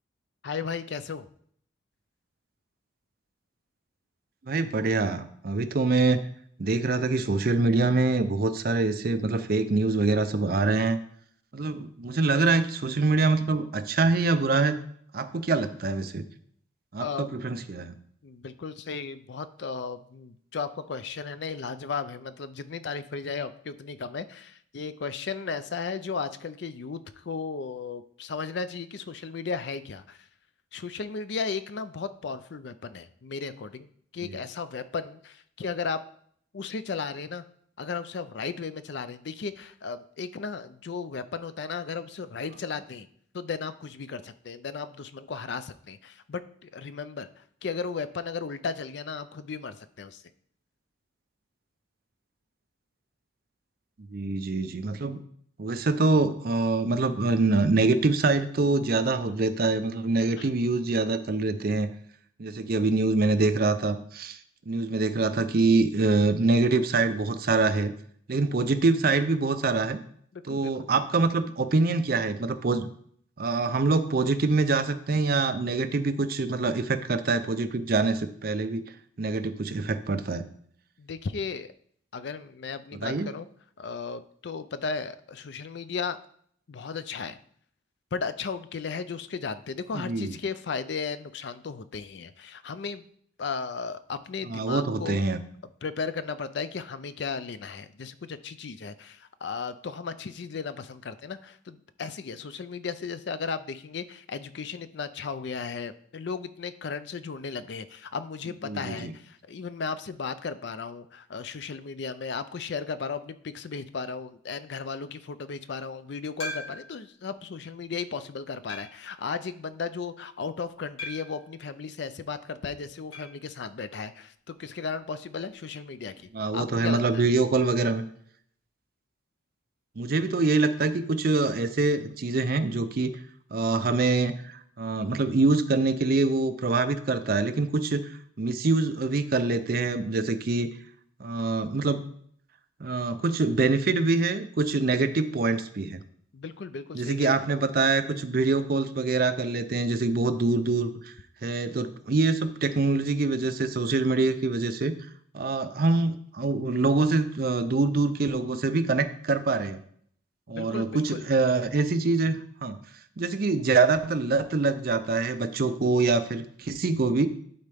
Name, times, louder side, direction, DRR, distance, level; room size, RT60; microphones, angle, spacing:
voice 1, 0.4-1.3 17.0-17.3 18.2-30.3 30.7-33.9 34.1-36.0 36.5-37.4 37.8-43.1 43.3-50.2 60.3-60.5 70.3-70.8 81.0-81.7 82.1-83.5 83.8-86.2 86.7-87.4 88.1-93.1 93.4-95.2 95.8-127.3 146.3-147.4 160.5-161.3, left 5 dB, 60° left, 13 dB, 0.4 m, -35 dB
voice 2, 4.5-6.2 6.6-11.0 11.5-14.8 15.1-16.2 16.9-17.9 54.1-55.2 55.6-61.9 62.4-64.4 64.7-67.9 68.3-70.0 70.5-72.9 73.4-78.8 79.2-80.4 83.0-83.3 89.9-90.3 94.5-95.4 108.7-109.1 126.3-128.0 130.0-133.1 133.5-140.7 141.2-142.0 142.8-146.0 146.9-151.1 151.4-154.9 155.3-159.8 160.5-162.8 163.2-167.3, right 3 dB, 50° right, 10 dB, 0.5 m, -25 dB
sound 1, 116.4-117.1 117.7-117.8 118.7-119.1 121.0-121.5 123.1-123.4 123.7-123.8 124.0-124.1 126.1-126.2, left 1 dB, 80° left, 1.6 m, -39 dB
11.5 x 4.2 x 3.4 m, 0.62 s
head